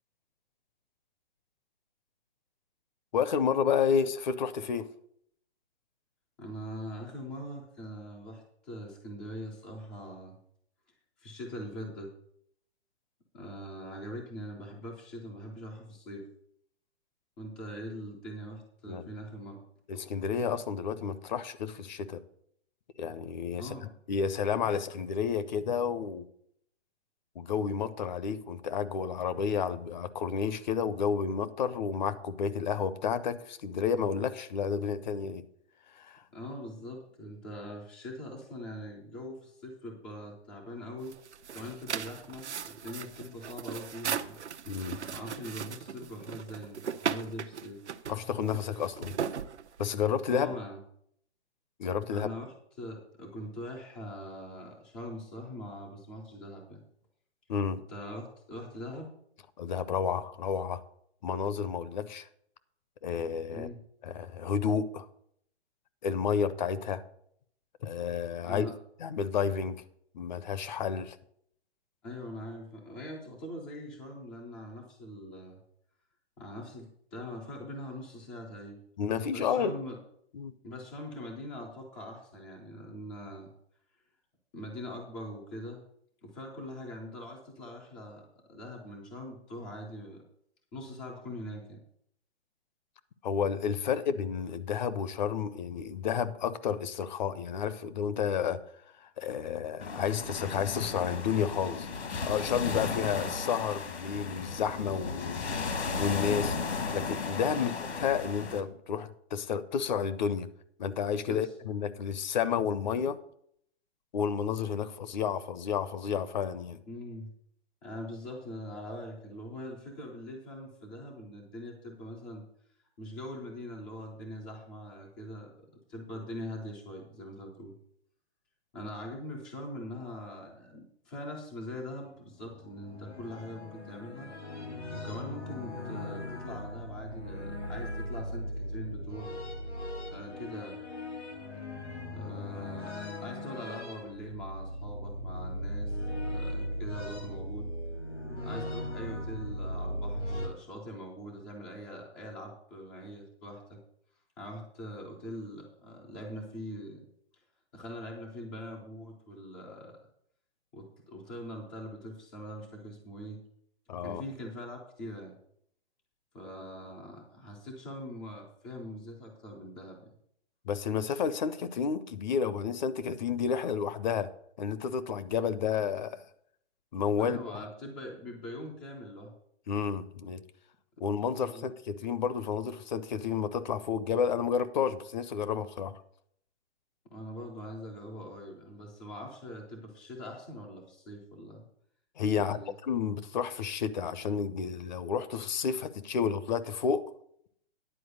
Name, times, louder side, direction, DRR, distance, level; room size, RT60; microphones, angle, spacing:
voice 1, 3.1-4.9 18.9-19.1 19.9-22.2 23.0-23.7 24.1-26.2 27.4-35.4 36.0-36.2 41.6-41.7 44.7-45.0 48.1-49.2 49.8-50.6 51.8-52.3 57.5-57.8 59.6-60.8 61.2-62.3 63.0-63.7 64.0-65.1 66.0-67.0 67.8-68.7 69.0-69.8 70.1-71.2 79.0-79.7 80.3-80.5 93.2-98.6 99.0-101.9 102.2-105.4 106.0-106.6 106.9-107.7 108.0-110.5 110.8-113.2 114.1-116.8 163.9-164.2 170.7-174.3 174.6-176.2 176.9-177.4 179.7-180.4 181.0-185.9 192.2-197.0, left 7 dB, 40° left, 14 dB, 0.7 m, -31 dB
voice 2, 6.4-10.4 11.2-12.1 13.3-16.2 17.4-19.6 23.6-23.8 36.3-41.2 41.5-44.4 45.1-47.8 50.3-50.8 52.1-56.8 57.9-59.1 63.5-63.8 68.4-68.7 72.0-75.6 76.4-78.8 79.3-80.0 80.6-83.5 84.5-85.8 86.2-90.2 90.7-91.8 107.5-107.7 111.3-111.5 116.9-117.3 117.8-122.4 123.0-127.7 128.7-134.3 134.9-139.3 140.1-140.8 142.1-146.0 146.2-147.7 148.4-153.8 154.4-157.0 157.7-160.0 160.7-163.4 164.0-165.3 166.3-170.1 177.2-179.3 181.3-181.7 187.1-191.7 192.4-192.7, left 1 dB, 5° left, -2 dB, 0.4 m, -42 dB
sound 1, 41.0-50.1, right 7 dB, 85° right, 0.8 m, -37 dB
sound 2, 99.8-108.6, left 4 dB, 70° left, 1.5 m, -35 dB
sound 3, 132.2-150.5, left 1 dB, 90° left, 3.0 m, -38 dB
10.0 x 4.5 x 7.9 m, 0.68 s
hypercardioid pair, 140°, 34 cm